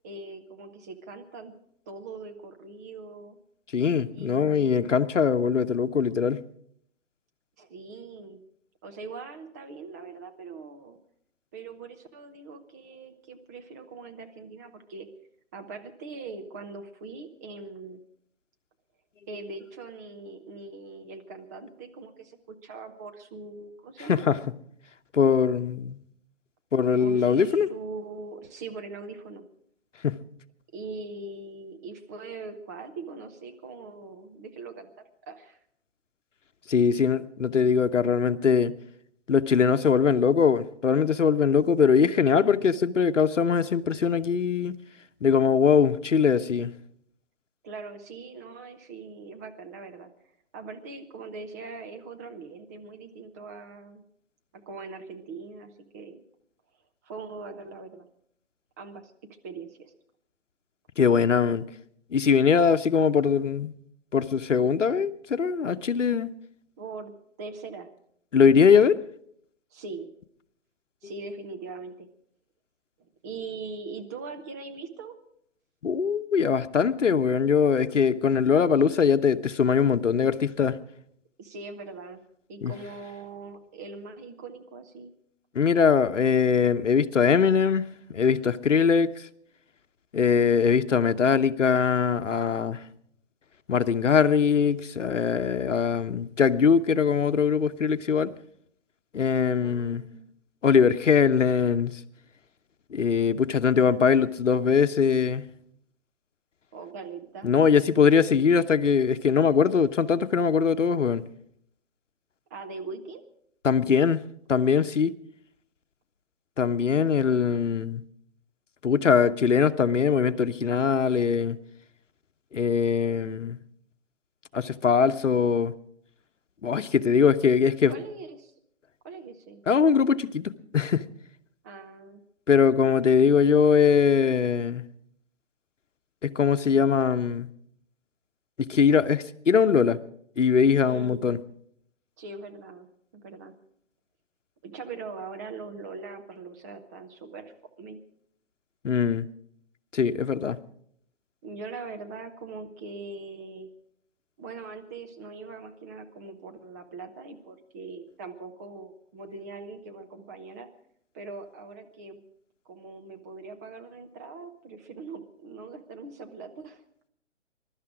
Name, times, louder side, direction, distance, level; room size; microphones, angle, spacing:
voice 1, 0.0-1.5 1.9-3.4 4.1-4.9 7.6-8.4 8.8-11.0 11.5-15.1 15.5-18.0 19.3-24.3 27.0-29.4 30.7-34.9 35.2-35.6 42.0-42.5 47.6-50.1 50.5-54.0 54.5-56.2 57.0-58.1 58.8-59.1 59.4-59.9 66.8-67.1 67.4-67.9 69.7-70.1 71.0-72.1 73.0-75.1 81.4-82.2 82.5-85.1 99.6-100.3 106.7-107.5 112.5-113.2 127.9-128.5 129.0-129.6 131.6-132.2 140.9-141.3 142.2-143.5 144.6-148.0 151.4-153.7 154.4-160.7 161.1-162.2 162.7-166.8, right 4 dB, 15° right, 0.6 m, -41 dB
voice 2, 3.7-6.4 24.1-24.4 25.1-26.0 26.7-27.7 30.0-30.2 36.7-38.7 39.3-44.7 45.2-46.7 61.0-61.7 62.1-63.7 64.1-66.3 68.3-69.0 75.8-80.8 82.6-82.7 85.5-87.8 88.1-89.3 90.1-92.8 93.7-98.3 99.1-100.0 100.6-102.0 102.9-105.5 107.4-111.2 113.6-114.2 114.5-115.1 116.6-118.0 118.8-121.6 122.5-123.6 124.5-125.7 126.6-127.9 129.7-131.0 132.5-134.8 136.2-137.5 138.6-140.0 140.4-141.4 148.8-149.3 149.9-150.6, left 6 dB, 80° left, 1.0 m, -22 dB
22.0 x 12.0 x 4.8 m
figure-of-eight pair, 145°, 37 cm